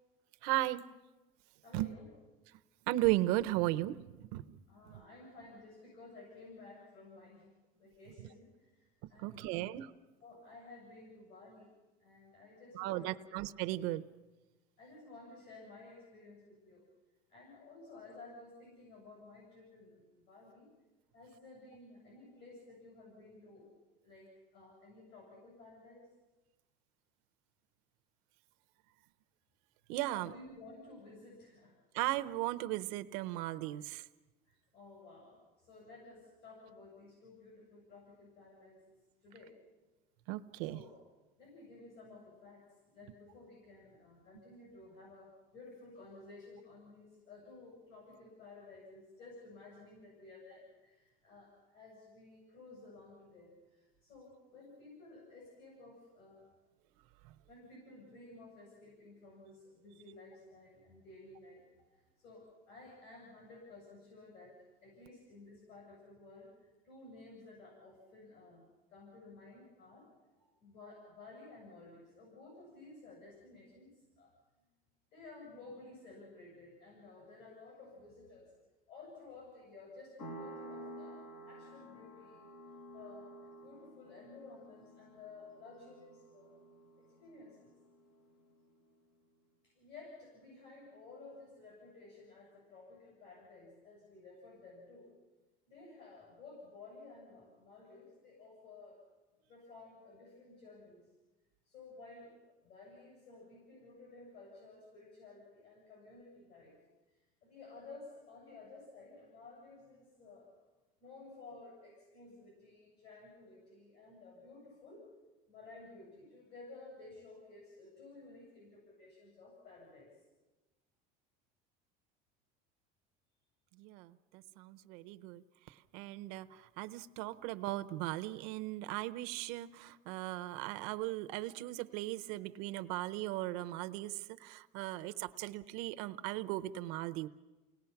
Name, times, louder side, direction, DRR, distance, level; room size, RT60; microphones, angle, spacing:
voice 1, 0.4-0.9 1.7-1.9 2.9-4.6 4.9-5.0 8.2-8.3 9.2-9.9 12.7-14.0 29.9-30.3 31.9-34.0 40.3-40.8 123.8-125.4 125.9-137.3, right 17 dB, 90° right, 11 dB, 0.7 m, -36 dB
voice 2, 1.6-2.1 4.7-7.5 7.8-9.7 10.2-11.7 12.0-13.3 14.8-16.8 17.3-20.7 21.1-23.7 24.0-26.1 30.1-31.8 34.4-38.8 39.2-39.6 40.6-41.1 41.4-42.7 42.9-56.5 57.5-64.5 64.8-70.1 70.3-73.9 74.2-74.3 75.1-78.5 78.9-82.4 82.9-86.6 87.0-87.7 89.6-95.1 95.7-99.0 99.5-101.1 101.7-102.3 102.6-106.8 107.4-110.5 111.0-115.1 115.5-120.1, left 3 dB, 65° left, -2 dB, 8.0 m, -54 dB
sound 1, 80.2-88.5, right 1 dB, 90° left, 5.0 m, -51 dB
29.5 x 19.0 x 5.8 m, 1.1 s
cardioid pair, 150°, 19 cm